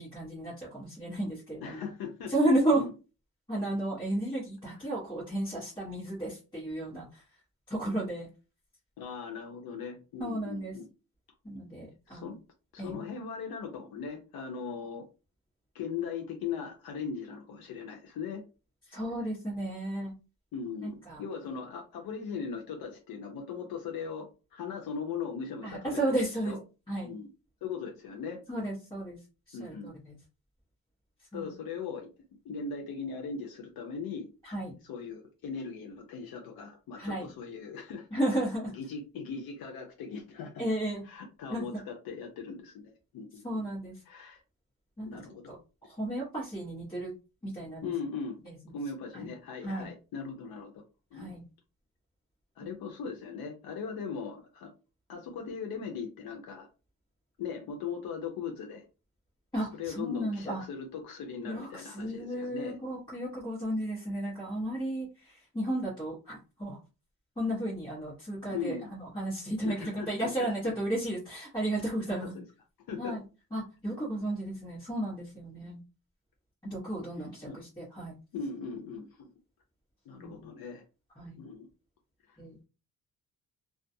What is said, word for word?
いい感じになっちゃうかもしれないんですけれども、その花のエネルギーだけをこう転写した水ですっていうようなところで、ああ、なるほどね。うそうなんです。ん。なので、あの、そ、えーその辺はあれなのかもね。あの、現代的なアレンジなのかもしれないですね。そうですね。うん。なんか、要はそのア、アボリジニの人たちっていうのはもともとそれを、花そのものをむしゃむしゃあ、食べそうです、そうです。てたんでしょ？はい。うん。そういうことですよね。そうです、そうです。おっしゃる通うん。りです。そただう。それを現代的にアレンジするために、はい。そういうエネルギーの転写とか、まあ、ちょっとはい。そういう疑似、疑似科学的なえ単語をー 使ってやってるんですね。うん、そうなんです。なんかなるほど。ちょっと、ホメオパシーに似てるみたいなんうんですよ。うん。えーホメオパシーね。はい。はいはい。はい。なるほど、なるほど。うん、はい。あれもそうですよね。あれはでも、あ、あそこでいうレメディってなんか、ね、もともとは毒物で、そあ、れをどんどん希そうなんだ。あ、釈すると薬になるみよく、たいな話ですよすね。ごくよくご存知ですね。なんかあまり日本だと、あのこんな風にあの通貨でうん。あの話していただける方いらっしゃらない。ちょっと嬉しいです。ありがとうございます。そうですか。はい。あ、よくご存知ですね。そうなんですよね。毒をどんどん希な釈して、はい。うんうんうんうん。なるほどね。はい。うん。で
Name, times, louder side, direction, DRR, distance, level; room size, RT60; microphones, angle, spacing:
voice 1, 0.0-1.8 2.3-2.8 3.5-7.2 7.7-8.3 10.2-10.7 11.4-12.3 12.8-13.0 18.9-20.1 20.8-21.2 25.6-26.6 26.9-27.1 28.5-29.2 29.5-30.2 31.3-31.5 34.4-34.7 37.0-37.3 38.1-38.7 40.6-41.0 41.5-41.8 43.4-44.0 45.0-45.5 45.8-47.1 47.4-47.9 48.4-48.6 49.1-49.3 49.6-49.9 51.1-51.4 52.6-52.7 59.5-60.6 61.4-66.8 67.4-72.3 73.0-73.2 73.5-75.8 76.6-78.2 80.1-80.5 81.2-81.4 82.4-82.6, right 1 dB, 10° left, -9 dB, 1.0 m, -33 dB
voice 2, 1.6-2.3 2.7-2.9 4.7-4.9 9.0-10.8 12.1-12.4 12.7-15.0 15.7-18.4 19.2-19.3 20.5-26.0 26.4-26.6 27.0-27.3 27.6-28.4 29.5-29.9 31.3-32.1 32.4-34.3 34.8-38.1 38.7-40.6 41.0-43.4 44.1-44.4 45.0-45.6 47.8-48.4 48.7-50.8 51.1-51.3 52.6-54.7 55.1-56.7 57.4-58.9 59.8-62.8 68.5-68.9 69.6-70.3 70.6-70.7 72.1-72.4 72.9-73.2 77.5-77.6 78.3-79.3 80.1-80.8 81.4-81.7 82.3-82.4, left 5 dB, 70° left, 2 dB, 0.6 m, -39 dB
2.4 x 2.2 x 2.6 m, 0.32 s
cardioid pair, 135°, 37 cm